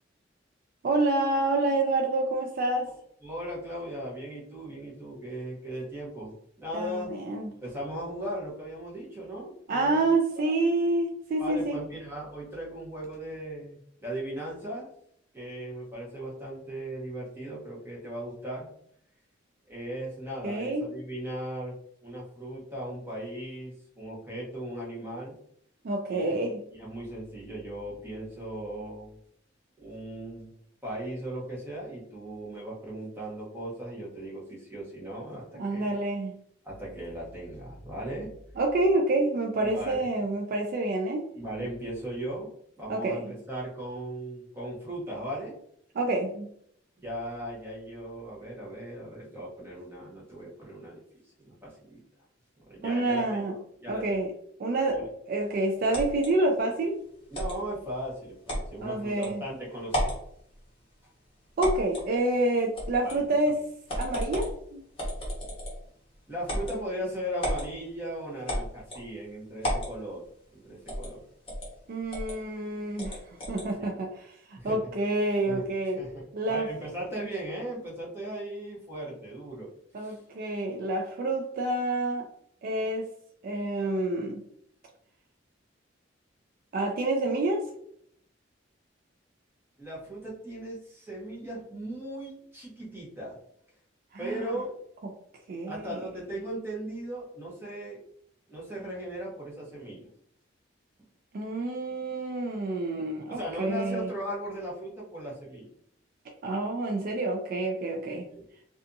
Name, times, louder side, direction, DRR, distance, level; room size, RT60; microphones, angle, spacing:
voice 1, 0.8-2.9 6.7-7.5 9.7-11.8 20.4-20.9 25.8-26.6 35.5-36.3 38.6-41.2 42.9-43.2 46.0-46.5 52.8-53.5 53.9-54.3 54.6-57.0 58.8-59.4 61.6-63.6 64.0-64.8 71.9-73.2 73.5-76.0 76.3-76.7 79.9-82.2 82.6-83.1 83.4-84.4 86.7-87.7 94.1-94.5 95.5-96.0 101.3-104.1 106.4-108.3, right 2 dB, 50° right, 2 dB, 0.3 m, -28 dB
voice 2, 3.2-7.1 7.4-10.5 11.4-14.9 15.3-18.7 19.7-21.7 22.0-25.4 26.1-26.5 26.8-29.2 29.8-30.5 30.8-35.9 36.6-38.3 39.6-40.0 41.3-42.5 42.8-45.5 47.0-52.0 52.6-54.2 55.0-55.1 57.3-60.2 63.0-63.2 66.3-70.2 70.5-71.2 73.8-74.0 74.6-74.8 75.5-75.7 75.9-76.2 76.5-79.7 79.9-80.2 89.8-93.4 94.2-94.7 95.7-98.0 98.5-100.1 103.3-105.7 108.3-108.5, right 1 dB, 10° right, -5 dB, 0.9 m, -38 dB
sound 1, 55.9-56.3 57.3-57.6 58.5-58.7 59.2-59.3 59.8-60.2 61.6-62.1 62.8-63.2 63.9-64.5 65.0-65.9 66.4-66.8 67.4-67.7 68.5-69.0 69.6-69.9 70.9-71.1 71.5-71.7 72.1-72.3 73.0-73.7, equal, 30° left, 0.9 m, -32 dB
2.5 x 2.4 x 2.5 m, 0.68 s
head